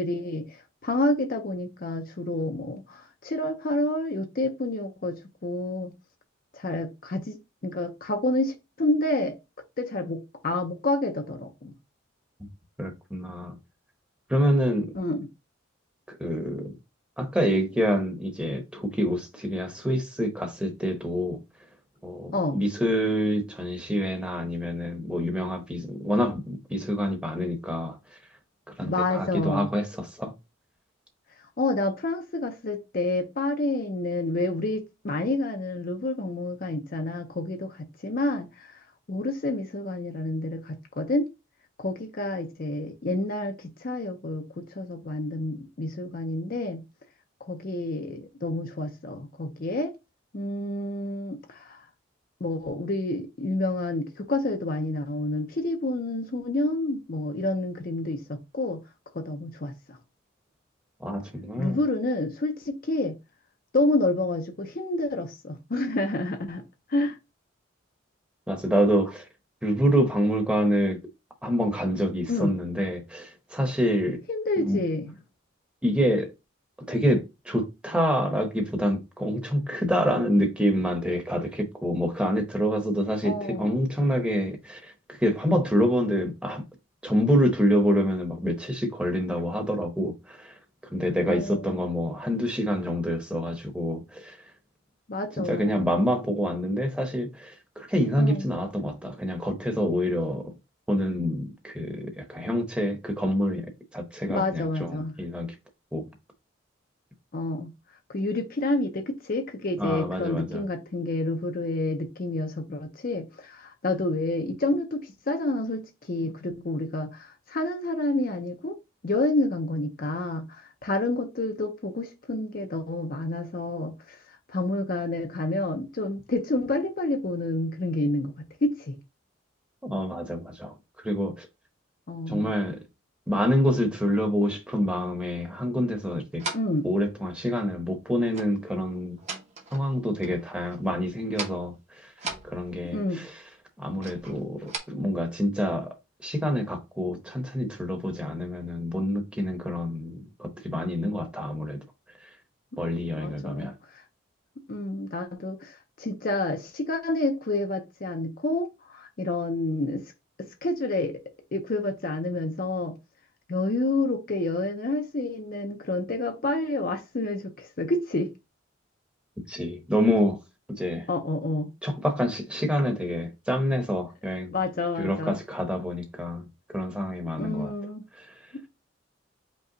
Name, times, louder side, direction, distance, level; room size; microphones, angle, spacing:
voice 1, 0.0-6.0 6.5-9.4 9.8-11.7 14.9-15.3 22.3-22.6 28.8-29.7 31.6-38.8 39.1-41.3 41.8-46.8 47.4-49.9 50.3-51.8 52.4-58.8 59.1-59.7 61.5-63.1 63.7-67.2 72.3-72.5 74.3-75.1 83.2-83.7 91.3-91.7 95.1-95.8 98.2-98.5 104.3-105.2 107.3-107.7 108.1-118.8 119.0-124.2 124.5-128.3 128.6-128.9 132.1-132.5 136.5-136.9 142.9-143.3 153.2-153.7 154.7-160.0 160.4-161.1 161.5-163.0 163.5-168.3 171.1-171.7 174.5-175.4 177.4-178.0 178.5-178.7, left 2 dB, 45° left, 0.6 m, -29 dB
voice 2, 12.8-13.6 14.3-14.9 16.1-16.7 17.2-21.4 22.0-28.0 28.8-30.3 61.0-61.8 68.5-69.2 69.6-71.0 71.4-74.2 74.6-74.8 75.8-76.3 76.9-86.6 87.0-90.5 90.9-94.4 95.4-100.5 100.9-103.7 103.9-105.5 105.9-106.1 109.8-110.6 129.8-130.7 131.0-131.5 132.3-132.8 133.3-136.4 136.8-139.2 139.7-142.1 142.5-143.3 143.8-145.9 146.2-151.8 152.8-153.7 169.5-170.4 170.8-171.1 171.8-174.5 175.0-177.7, equal, 5° right, 0.9 m, -27 dB
sound 1, 136.4-136.9 138.3-138.6 139.0-139.9 140.2-140.9 141.2-141.7 142.2-143.0 144.0-144.8, right 3 dB, 35° right, 0.8 m, -38 dB
5.3 x 2.3 x 3.8 m
head